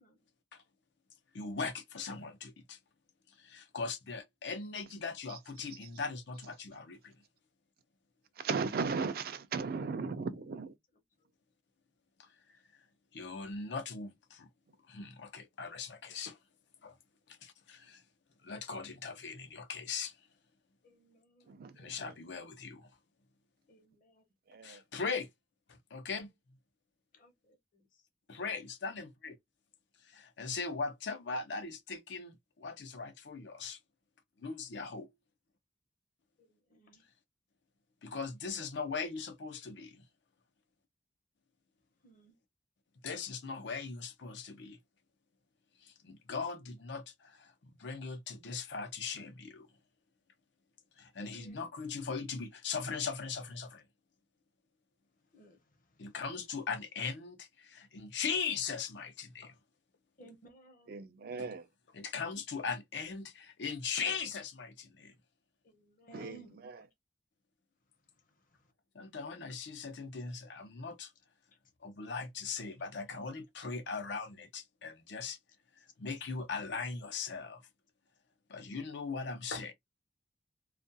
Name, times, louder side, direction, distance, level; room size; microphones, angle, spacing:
voice 1, 1.3-2.8 3.4-7.1 12.2-12.3 13.1-14.5 14.9-16.4 16.8-16.9 17.3-18.0 18.4-20.2 21.8-22.9 24.6-25.3 25.7-26.3 28.3-29.3 30.0-33.8 34.4-35.1 38.0-40.0 43.0-44.8 45.8-49.7 51.0-53.8 56.0-59.5 61.4-61.5 61.9-65.1 68.9-71.1 71.8-75.4 76.0-77.6 78.5-79.7, left 5 dB, 80° left, 0.6 m, -39 dB
voice 2, 8.4-10.7 21.5-22.1 24.5-24.8 60.9-61.7 66.1-66.8, right 5 dB, 55° right, 0.4 m, -37 dB
voice 3, 20.8-22.5 23.7-24.2 27.1-28.1 36.4-37.0 42.0-42.4 51.2-51.7 55.3-56.1 60.2-61.1 65.6-66.9 68.1-68.7 76.2-76.3, right 1 dB, 50° left, 0.8 m, -60 dB
2.4 x 2.2 x 2.6 m
head